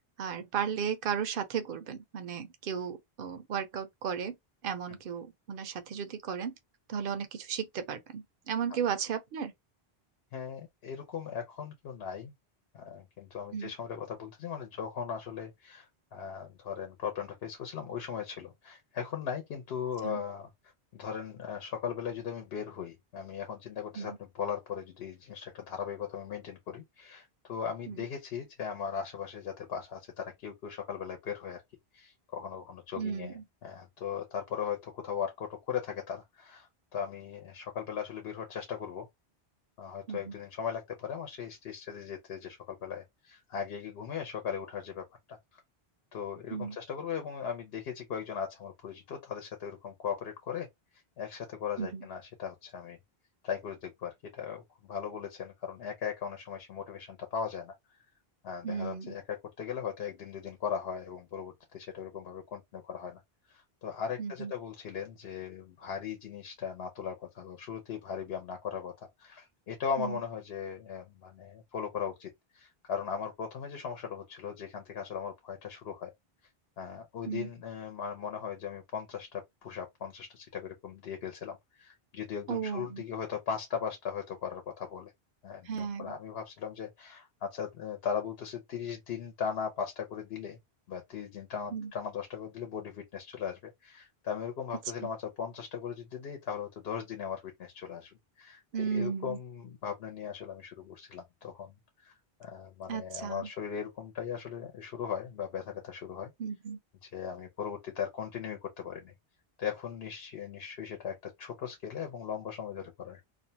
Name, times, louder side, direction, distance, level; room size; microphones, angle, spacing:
voice 1, 0.2-4.4 4.6-6.5 6.9-9.5 13.5-13.7 20.0-20.2 23.9-24.2 27.9-28.1 33.0-33.4 40.1-40.3 46.5-46.8 51.8-52.1 58.6-59.1 64.2-64.5 70.0-70.2 77.3-77.5 82.5-83.0 85.6-86.1 91.7-91.9 95.0-95.1 98.7-99.4 102.9-103.5 106.4-106.8, right 7 dB, 65° right, 0.7 m, -35 dB
voice 2, 10.3-12.3 12.7-20.5 20.9-31.6 31.9-39.1 39.8-45.6 46.1-50.7 50.9-53.0 53.4-57.7 58.4-63.2 63.5-76.1 76.8-85.1 85.4-90.6 90.9-101.7 102.0-102.1 102.4-106.3 107.0-109.1 109.6-113.2, left 7 dB, 75° left, 0.9 m, -38 dB
2.5 x 2.2 x 2.6 m
omnidirectional pair, 1.0 m